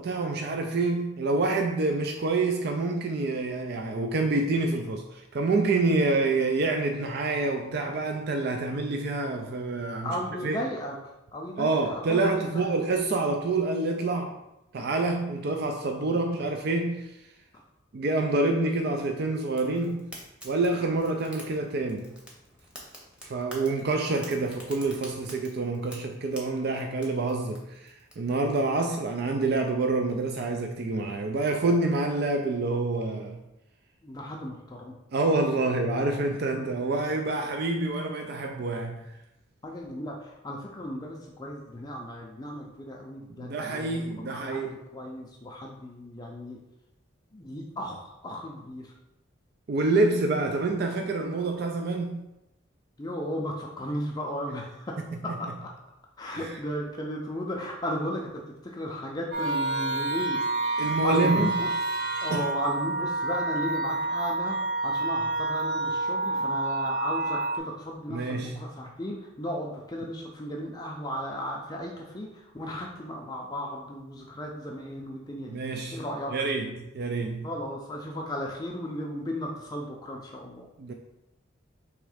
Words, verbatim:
وبتاع ومش عارف ايه. لو واحد مش كويس كان ممكن ي... يعني وكان بيديني في الفصل كان ممكن ي... ي- يعند معايا وبتاع، بقى انت اللي هتعمل لي فيها في مش او عارف ايه. يضايقك او يضايقك اه، او طلعت فوق يضايقك. الحصه على طول، قال لي اطلع تعالى، قمت واقف على السبوره مش عارف ايه. جه قام ضاربني كده عصايتين صغيرين، وقال لي اخر مره تعمل كده تاني. ف ومكشر كده، فكل الفصل سكت وانا مكشر كده، وانا ضاحك، قال لي بهزر. النهارده العصر انا عندي لعب بره المدرسه، عايزك تيجي معايا، وبقى ياخدني معاه اللعب اللي هو. ده حد محترم. اه والله، يبقى عارف انت انت هو هيبقى حبيبي وانا بقيت احبه يعني. حاجه جميله على فكره، المدرس الكويس بنعمه بنعمه كبيره قوي ده بجد، يعني حقيقي، لما ده معاك حقيقي. حد كويس وحد يعني ي- اخ اخ كبير. واللبس بقى، طب انت فاكر الموضه بتاع زمان؟ يوه ما تفكرنيش بقى والله. ده كانت موضة. انا بقول لك انت بتفتكر الحاجات اللي ايه. على المعلمه. اليمين بص. اه على اليمين بص بقى، انا اللي معاك قاعده عشان انا هضطر انزل الشغل، فانا عاوزك كده تفضي نفسك ماشي. بكره ساعتين، نقعد كده نشرب فنجانين قهوه على ع- في اي كافيه، ونحكي بقى مع بعض وذكريات زمان والدنيا دي. ايه ماشي، رايك؟ يا ريت يا ريت. خلاص اشوفك على خير، وبيننا اتصال بكره ان شاء الله.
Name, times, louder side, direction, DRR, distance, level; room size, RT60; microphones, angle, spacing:
voice 1, 0.0-10.2 10.4-10.6 11.6-14.3 14.7-17.1 17.9-20.1 20.4-22.1 23.2-33.4 35.1-39.1 43.4-44.7 49.7-52.2 55.1-55.4 56.3-56.6 60.8-61.6 62.3-62.4 66.3-66.4 68.1-68.6 75.5-76.0 76.3-77.5 80.8-80.9, right 3 dB, 55° right, 4 dB, 0.4 m, -27 dB
voice 2, 10.0-12.7 17.5-17.6 34.0-34.9 39.6-46.6 47.3-48.9 53.0-55.7 56.2-60.4 60.7-61.7 62.2-75.6 75.9-76.3 77.4-80.7, equal, 20° left, -1 dB, 0.4 m, -35 dB
Fire, 19.5-28.6, equal, 5° right, 0.8 m, -48 dB
sound 1, 59.3-67.6, right 2 dB, 70° right, 0.9 m, -28 dB
3.6 x 3.1 x 4.9 m, 0.91 s
head